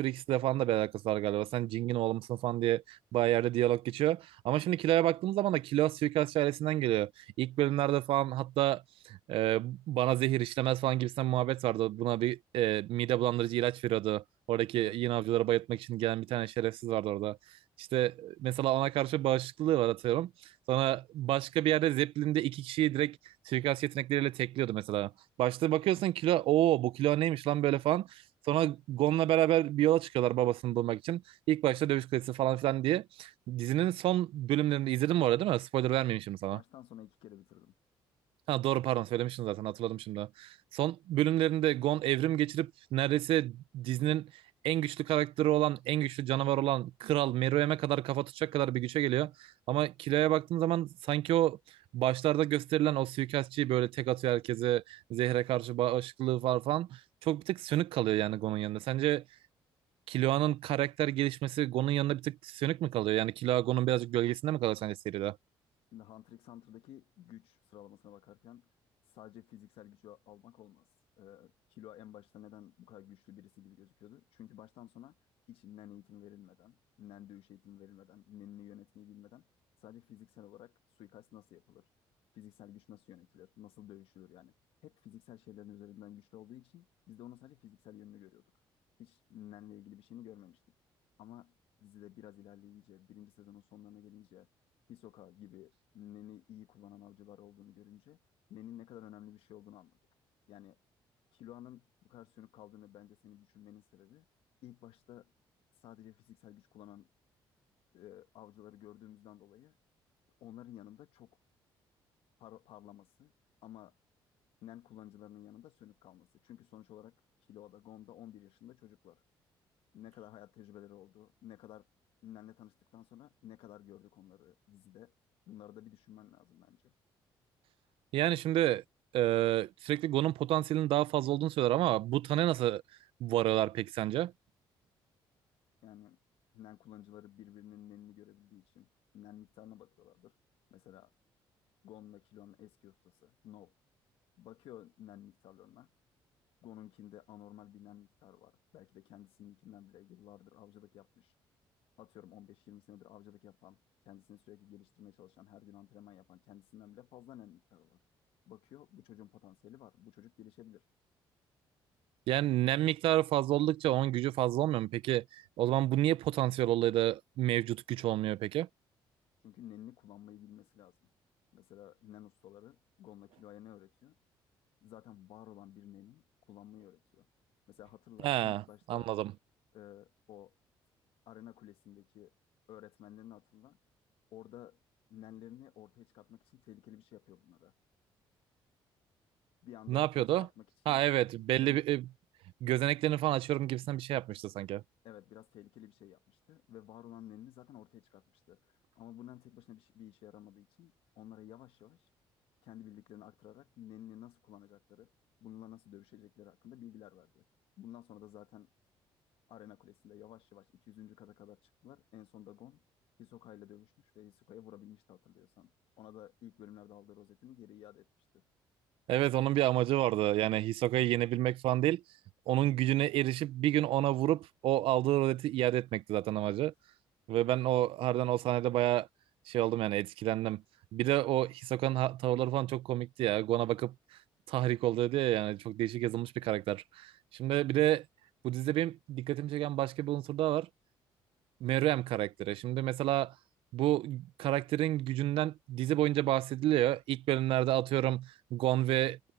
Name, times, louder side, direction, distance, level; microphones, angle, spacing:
voice 1, 0.0-17.4 17.8-20.3 20.7-23.2 23.5-25.1 25.4-31.2 31.5-36.6 38.5-44.3 44.6-51.6 51.9-59.2 60.1-65.4 128.1-128.8 129.1-132.8 133.2-134.3 162.3-168.7 178.2-178.6 178.9-179.3 189.9-190.5 190.9-192.0 192.6-194.8 219.1-222.0 222.5-226.7 227.3-229.1 229.5-230.6 230.9-233.9 234.5-238.0 238.4-240.7 241.6-243.3 243.7-249.2, right 14 dB, 75° right, 0.5 m, -29 dB
voice 2, 36.5-37.7 65.9-68.7 69.1-70.8 71.2-75.2 75.5-79.5 79.8-81.9 82.3-84.5 84.8-88.4 89.0-90.6 91.2-91.5 91.8-94.5 94.9-98.2 98.5-99.9 100.5-100.8 101.3-104.2 104.6-105.3 105.8-107.1 107.9-109.8 110.4-111.4 112.4-113.3 113.6-113.9 114.6-117.2 117.5-119.2 119.9-121.9 122.2-125.1 125.5-126.9 135.8-136.2 136.5-138.9 139.1-140.3 140.7-141.1 141.8-143.7 144.4-145.9 146.6-151.3 152.0-153.8 154.0-158.0 158.5-160.8 169.4-171.1 171.5-174.1 174.8-177.3 177.7-179.1 179.7-180.5 181.3-182.3 182.7-183.8 184.3-184.8 185.1-187.7 189.6-191.0 191.5-191.8 195.0-202.1 202.6-205.1 205.4-207.4 207.8-208.7 209.5-212.8 213.2-215.7 216.0-218.1 218.3-218.4 226.4-226.6, left 13 dB, 85° left, 1.3 m, -53 dB
cardioid pair, 145°, 9 cm